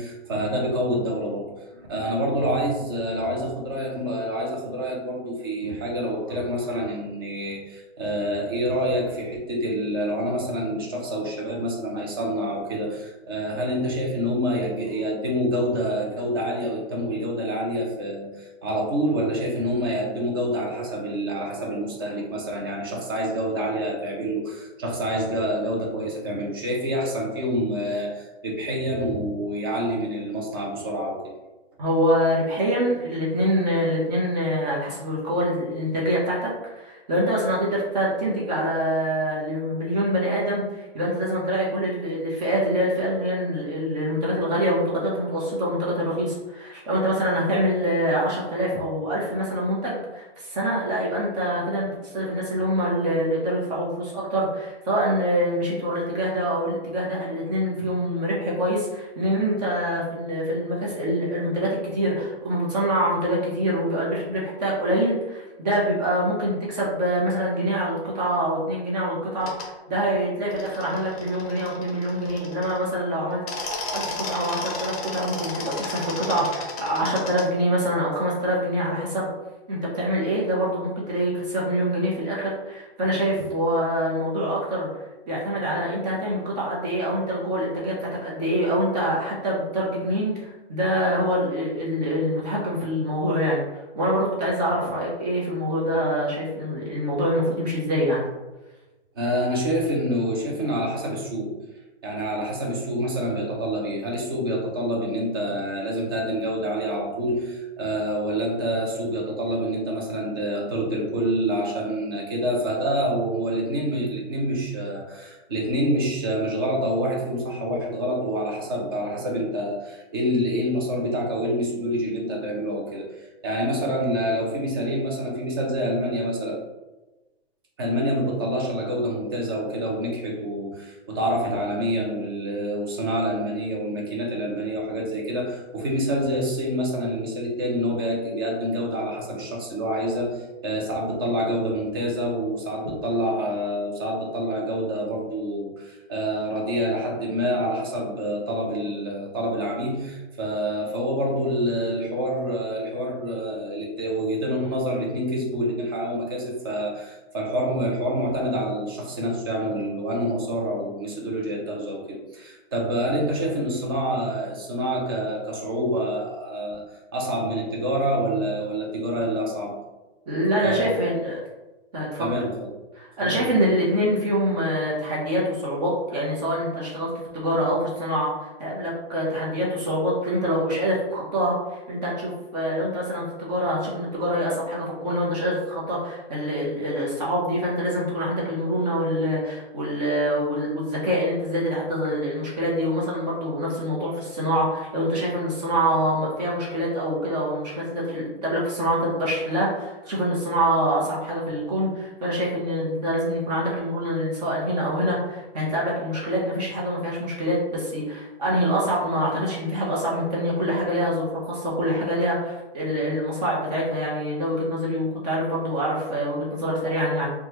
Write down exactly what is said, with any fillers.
فده بيقوي الدوله برضه. انا برضه لو عايز لو عايز اخد رايك لو عايز اخد رايك برضه في حاجه. لو قلت لك مثلا ان آه، ايه رايك في حته ال- لو انا مثلا الشخص او الشباب مثلا هيصنع او كده، آه، هل انت شايف ان هم يج- يقدموا جوده جوده عاليه ويهتموا بالجوده العاليه في على طول، ولا شايف ان هم يقدموا جوده على حسب ال- على حسب المستهلك مثلا؟ يعني شخص عايز جوده عاليه تعمل له، شخص عايز ج- جوده كويسه تعمل له. شايف ايه احسن فيهم آه، ربحيا ويعلي من المصنع بسرعه وكده؟ هو ربحيا الاتنين الاتنين على حسب القوة الإنتاجية بتاعتك. لو انت مثلا هتقدر ت- تنتج على مليون بني آدم، يبقى انت لازم تراعي كل ال- الفئات، اللي هي الفئة اللي هي ال- ال- المنتجات الغالية والمنتجات المتوسطة والمنتجات الرخيصة. لو انت مثلا هتعمل عشرة آلاف أو ألف مثلا منتج في السنة، لا يبقى انت كده انت بتستهدف الناس اللي هم اللي اللي يقدروا يدفعوا فلوس أكتر. سواء مشيت ورا الاتجاه ده أو الاتجاه ده، الاتنين فيهم ربح كويس. لأن انت في ال- في المكاس ال- المنتجات الكتير، اما بتصنع منتجات كتير وبيبقى الربح الربح بتاعك قليل، ده بيبقى ممكن تكسب مثلا جنيه على القطعة او اتنين جنيه على القطعة. ده هتلاقي في الاخر عامل لك مليون جنيه او اتنين مليون جنيه. انما مثلا لو عملت ألف قطعة او عشرة آلاف قطعة، ممكن تبقى بتكسب في القطعة عشرة آلاف جنيه مثلا او خمسة آلاف جنيه على حسب انت بتعمل ايه. ده برضو ممكن تلاقيه يكسبك مليون جنيه في الاخر. فانا شايف هو الموضوع اكتر بيعتمد على انت هتعمل قطع قد ايه، او انت القوة الانتاجية بتاعتك قد ايه، او انت حتى بتارجت مين. ده هو ال- ال- المتحكم في الموضوع يعني. وانا برضو كنت عايز اعرف رأيك ايه في الموضوع ده، شايف إن الموضوع المفروض يمشي ازاي يعني. آه، انا شايف انه شايف انه على حسب السوق. يعني على حسب السوق مثلا بيتطلب ايه. هل السوق بيتطلب ان انت لازم تقدم جودة عالية على طول، آه، ولا انت السوق بيتطلب ان انت مثلا ترضي الكل عشان كده؟ فده هو الاثنين الاثنين مش الاثنين مش مش غلط، او واحد فيهم صح وواحد غلط. وعلى حسب على حسب انت ايه ال- ايه المسار بتاعك او ايه الميثودولوجي اللي انت هتعمله او كده. يعني مثلا لو في مثالين، مثلا في مثال زي المانيا مثلا. ألمانيا ما بتطلعش إلا جودة ممتازة وكده، ونجحت و... واتعرفت عالميا، وال... والصناعة الألمانية والماكينات الألمانية وحاجات زي كده. وفي مثال زي الصين مثلا، المثال التاني إن هو بيج- بيقدم جودة على حسب الشخص اللي هو عايزها. آه، ساعات بتطلع جودة ممتازة، وساعات بتطلع آه، وساعات بتطلع جودة برضو آه، رديئة لحد ما، على حسب آه، طلب ال... طلب العميل. ف... فهو برضو ال- الحوار الحوار آه، الات- وجهتين النظر الاتنين كسبوا والاتنين حققوا مكاسب. ف... فالحوار الحوار معتمد على الشخص نفسه يعني، وال- وانه مسار او ميثودولوجيا يتخذه او كده. طب هل انت شايف ان الصناعه الصناعه ك- كصعوبه آه، اصعب من التجاره، ولا ولا التجاره هي اللي اصعب؟ لا انا آه، شايف ان لا، اتفضل. تمام، اتفضل. انا اتفضل. شايف ان الاتنين فيهم آه، تحديات وصعوبات. يعني سواء انت اشتغلت في التجارة او في الصناعة، هيقابلك آه، تحديات وصعوبات انت لو مش قادر تتخطاها. انت هتشوف آه، لو انت مثلا في التجارة هتشوف ان التجارة هي اصعب حاجة في الكون. لو انت مش قادر تتخطى ال- ال- الصعاب دي، فانت لازم تكون عندك المرونة وال... وال... وال... والذكاء ان انت ازاي تتعدى المشكلات دي. ومثلا برضو نفس الموضوع في الصناعة. لو انت شايف ان الصناعة فيها مشكلات او كده، او المشكلات اللي انت تحل... بتقابلك في الصناعة انت متقدرش تحلها، تشوف ان الصناعة اصعب حاجة في الكون. فانا شايف ان انت لازم يكون عندك المرونه، لان سواء هنا او هنا هتقابلك المشكلات. مفيش حاجه ما فيهاش مشكلات، بس انهي الاصعب؟ ما اعتقدش ان في حاجه اصعب من التانية. كل حاجه ليها ظروفها الخاصه، وكل حاجه ليها ال- المصاعب بتاعتها يعني. ده وجهه نظري، وكنت عارف برضو اعرف وجهه نظرك سريعا يعني.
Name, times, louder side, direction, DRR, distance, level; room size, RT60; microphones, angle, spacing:
voice 1, 0.0-1.5 1.8-31.3 99.2-101.6 102.0-126.6 127.8-166.8 167.1-169.8 170.6-171.3 172.2-172.7 173.2-173.5, equal, 25° right, -1 dB, 0.4 m, -27 dB
voice 2, 31.8-79.3 79.7-93.6 93.9-98.2 170.3-171.4 171.9-172.3 172.9-177.1 177.3-217.3, equal, 40° right, -5 dB, 0.8 m, -25 dB
sound 1, 69.4-69.7 70.5-72.9 73.3-77.4, left 2 dB, 35° left, 0.5 m, -33 dB
3.0 x 2.2 x 2.9 m, 1.1 s
hypercardioid pair, 155°, 32 cm